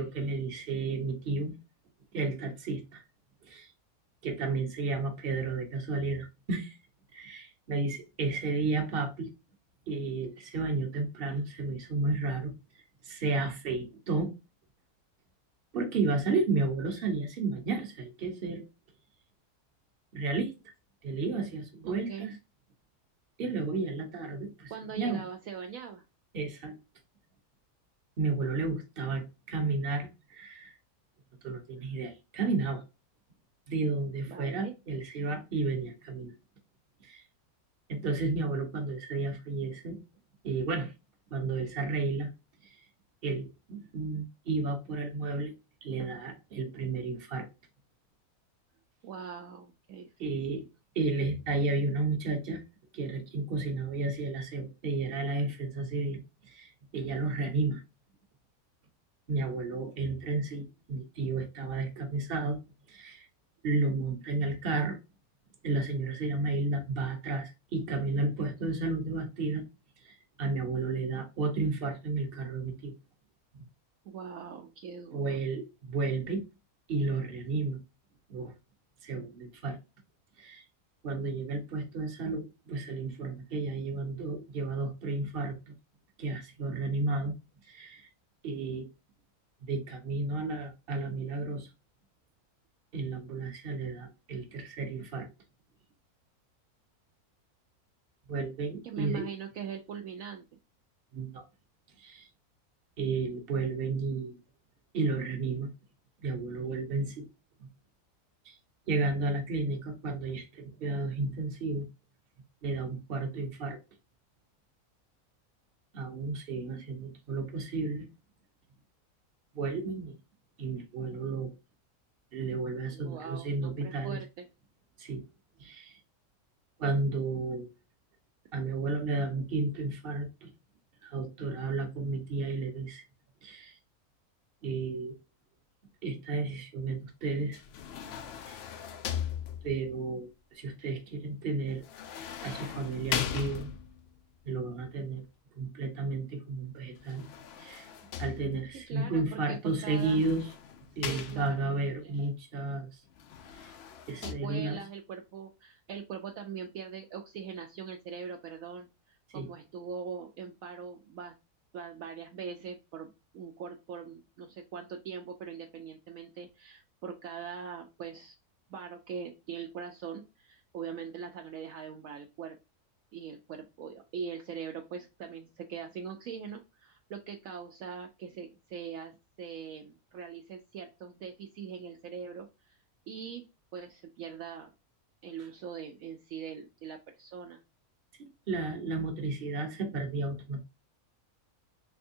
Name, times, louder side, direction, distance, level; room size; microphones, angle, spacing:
voice 1, 0.0-1.5 2.1-3.0 3.4-3.7 4.2-6.8 7.1-9.3 9.9-12.5 13.0-14.3 15.7-18.6 20.1-20.5 21.0-22.3 23.4-24.7 25.0-25.2 26.3-26.8 28.2-30.8 31.4-32.8 33.7-36.3 37.0-37.2 37.9-40.0 40.4-40.9 41.3-42.3 42.7-42.8 43.2-45.5 45.8-47.5 50.2-50.6 50.9-52.6 52.9-57.8 59.3-62.6 62.9-63.3 63.6-65.0 65.6-69.6 70.0-72.9 73.5-73.6 75.1-76.4 76.9-77.8 78.3-78.5 79.0-79.8 80.4-80.6 81.0-85.7 86.2-87.3 87.7-88.1 88.4-88.9 89.7-91.7 92.9-95.3 98.3-99.3 101.1-101.4 102.0-102.3 103.0-104.4 104.9-105.7 106.2-107.3 107.6-107.7 108.4-108.6 108.9-111.9 112.6-113.8 115.9-118.1 119.5-120.1 120.6-121.5 122.3-124.2 125.0-125.2 125.6-126.0 126.8-127.7 128.5-130.5 131.0-133.0 133.4-133.8 134.6-135.1 136.0-137.6 138.5-138.6 139.6-141.8 142.4-143.7 144.4-145.2 145.6-147.2 147.6-147.9 148.2-150.5 151.0-153.0 153.5-153.7 154.1-154.8 159.3-159.5 188.2-190.6, right 3 dB, 45° right, 1.0 m, -32 dB
voice 2, 21.8-22.3 24.7-26.0 34.3-34.7 49.0-50.7 74.0-75.4 98.8-100.5 107.0-107.1 122.9-124.5 148.9-150.2 151.0-152.2 154.1-161.3 161.7-163.1 163.3-168.4 168.7-172.6 173.1-182.8 183.1-183.5 183.7-184.7 185.2-187.6, right 7 dB, 70° right, 0.9 m, -42 dB
sound 1, 137.5-140.0 141.8-144.1 147.0-148.8 149.8-151.8 153.2-154.3, left 9 dB, 75° left, 0.6 m, -39 dB
3.5 x 3.4 x 2.6 m
omnidirectional pair, 1.6 m